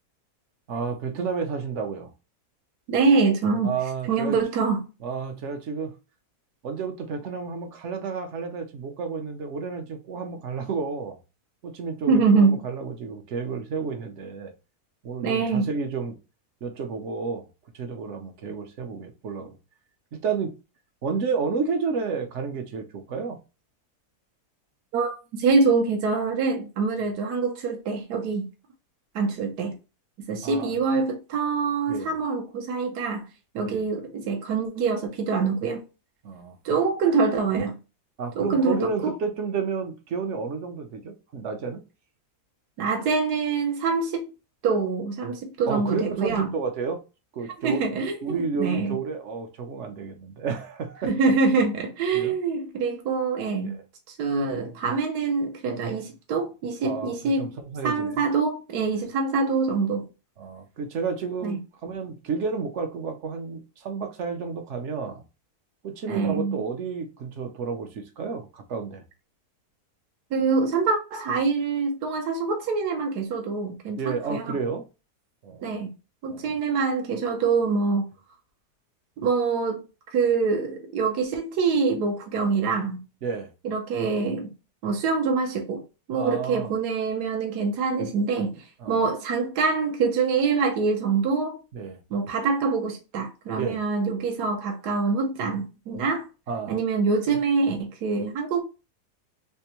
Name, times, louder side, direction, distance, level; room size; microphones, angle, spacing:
voice 1, 0.7-2.1 3.6-4.4 5.0-6.0 6.6-11.2 11.6-14.5 15.0-16.1 16.6-17.4 17.7-19.5 20.1-20.5 21.0-23.4 30.4-30.8 31.9-32.1 33.6-33.9 36.2-36.6 38.2-41.8 45.7-47.0 47.3-47.8 48.2-51.1 52.1-52.3 53.6-53.8 56.8-58.2 60.4-65.2 65.8-69.0 74.0-74.8 75.4-75.8 76.3-76.6 83.2-83.5 86.1-86.7 88.8-89.0 91.7-92.0 93.6-93.8 96.5-96.7, right 5 dB, 60° right, 0.9 m, -31 dB
voice 2, 2.9-3.7 4.1-4.9 12.1-12.6 15.2-15.7 24.9-28.5 29.1-29.8 30.3-33.2 33.5-35.8 36.6-37.8 38.4-39.1 42.8-44.3 44.6-46.5 47.6-49.0 51.0-53.7 54.1-57.5 57.8-60.0 61.4-61.6 66.1-66.6 70.3-74.6 75.6-75.9 76.2-78.1 79.2-79.8 80.1-83.0 83.6-84.5 84.8-85.8 86.1-91.6 92.1-96.3 96.7-98.6, right 4 dB, 80° right, 1.3 m, -25 dB
3.5 x 3.2 x 2.9 m
omnidirectional pair, 1.7 m